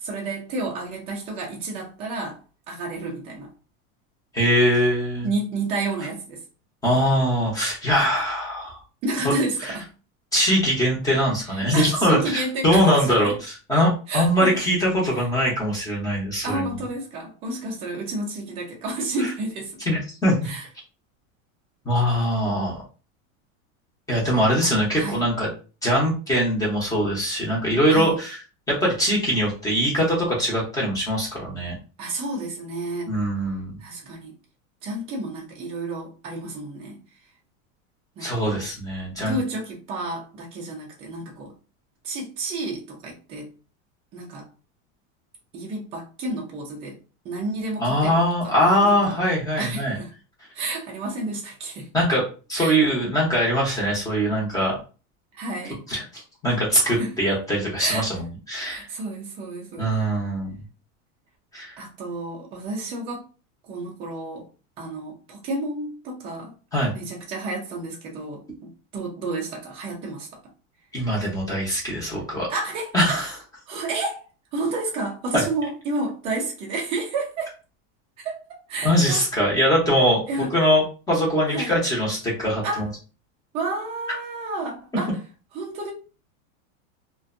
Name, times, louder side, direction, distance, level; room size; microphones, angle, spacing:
voice 1, 0.0-2.4 2.7-3.5 5.2-6.4 9.0-9.9 11.4-13.4 14.1-14.5 16.4-19.8 20.4-20.7 24.6-25.2 27.9-28.2 32.0-33.1 33.8-34.4 34.8-37.0 38.2-38.6 39.2-41.5 42.0-43.5 44.1-44.5 45.5-47.0 47.2-48.5 48.8-49.2 49.6-50.1 50.5-51.9 52.6-52.8 55.3-55.8 56.8-57.1 57.8-58.1 58.5-59.9 61.8-63.3 63.6-64.5 64.8-66.5 66.9-70.3 72.5-73.3 73.7-74.2 74.5-77.5 78.2-79.3 80.3-80.5 81.5-81.7 82.6-82.8 83.5-85.2 85.5-85.9, right 2 dB, 15° right, 0.3 m, -30 dB
voice 2, 4.3-5.3 6.8-8.8 9.2-9.3 9.6-9.7 10.3-16.6 19.9-20.3 21.8-22.8 24.1-25.5 25.8-28.4 28.7-31.8 33.1-33.8 38.2-39.4 47.8-50.0 51.9-52.2 52.5-54.8 55.9-58.8 59.8-60.6 61.5-61.7 66.7-66.9 70.9-72.5 72.9-73.3 75.3-75.4 78.8-80.2 80.5-82.9, equal, 10° left, 0.7 m, -22 dB
2.5 x 2.2 x 2.4 m
supercardioid pair, 150°, 42 cm